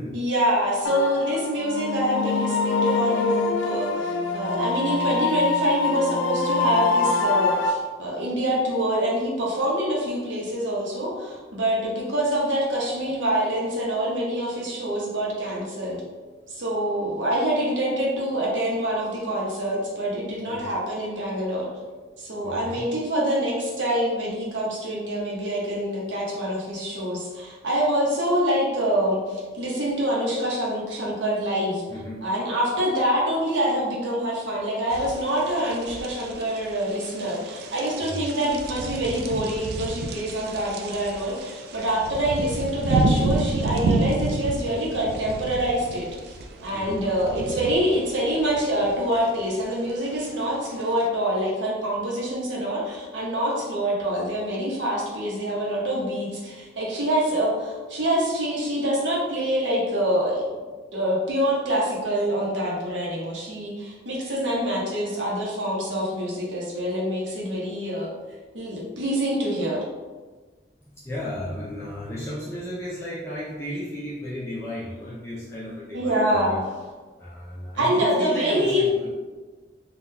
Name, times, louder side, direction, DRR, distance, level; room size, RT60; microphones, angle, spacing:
voice 1, 0.1-16.0 16.5-21.7 22.2-31.8 32.2-46.4 46.6-60.6 60.9-68.1 68.5-69.8 75.9-76.7 77.7-78.9, equal, 75° right, -4 dB, 0.8 m, -25 dB
sound 1, 0.8-7.7, left 4 dB, 80° left, 0.4 m, -24 dB
voice 2, 22.4-22.9 24.3-24.4 26.0-26.3 31.9-32.3 38.0-38.2 46.2-47.2 50.4-50.8 70.9-76.6 77.2-79.1, left 1 dB, 15° left, -7 dB, 0.4 m, -35 dB
sound 2, 34.9-51.1, right 3 dB, 55° right, 0.3 m, -31 dB
3.7 x 2.3 x 2.7 m, 1.3 s
head